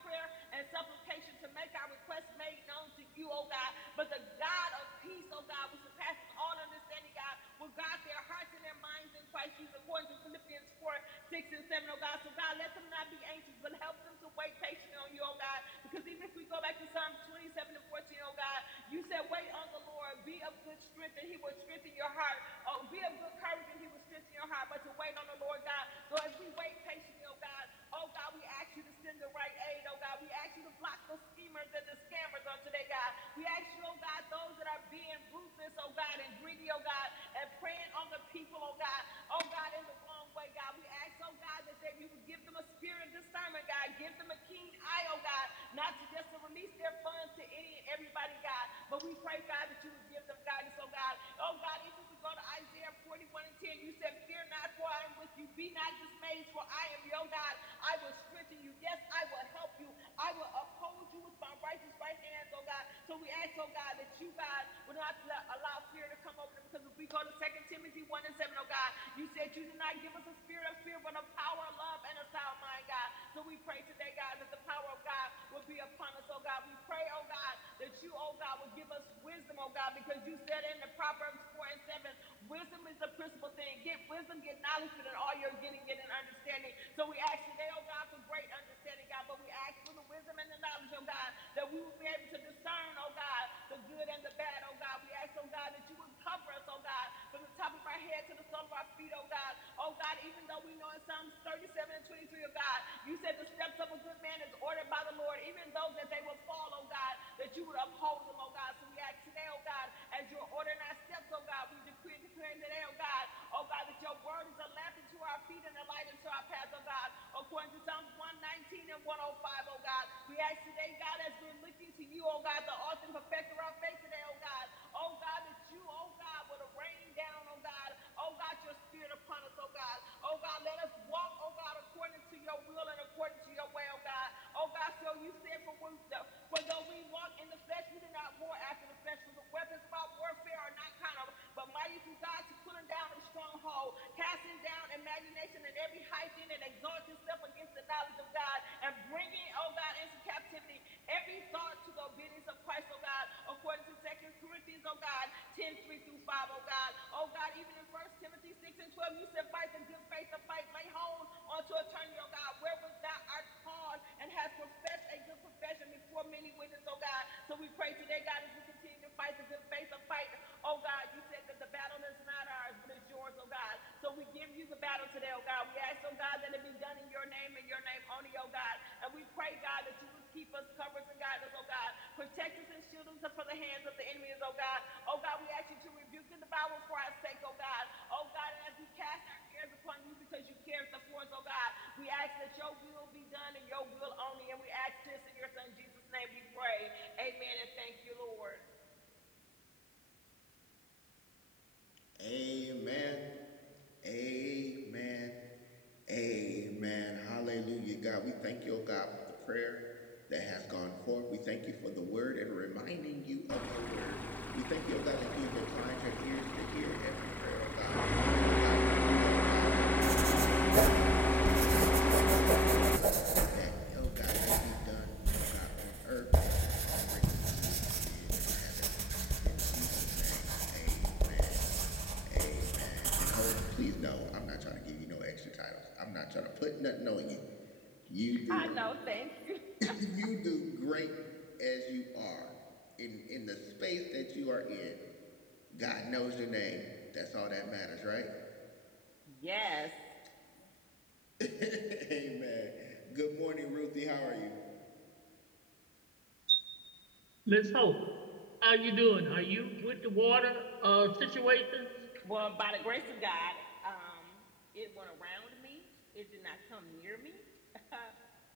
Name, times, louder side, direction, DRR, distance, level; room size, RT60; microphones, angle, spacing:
voice 1, 0.0-136.3 136.5-198.6 238.5-239.9 249.3-249.9 262.1-264.5 264.7-265.9 266.1-267.5 267.9-268.1, right 1 dB, 10° right, 8 dB, 1.5 m, -45 dB
voice 2, 202.2-203.3 204.0-205.4 206.1-209.8 210.3-223.1 223.5-231.7 232.3-237.4 238.1-238.7 239.8-241.1 241.6-242.5 243.0-245.0 245.7-246.9 247.1-248.3 250.6-250.7 251.4-254.6, left 2 dB, 75° left, 5 dB, 2.5 m, -40 dB
sound 1, 213.5-223.0, left 1 dB, 10° left, 0.6 m, -32 dB
Pencil or Marker writing and scribble on paper, 220.0-234.8, right 2 dB, 35° right, 2.2 m, -34 dB
voice 3, 257.5-258.0 258.6-261.9, right 4 dB, 60° right, 12 dB, 1.2 m, -29 dB
27.5 x 25.5 x 7.3 m, 2.4 s
head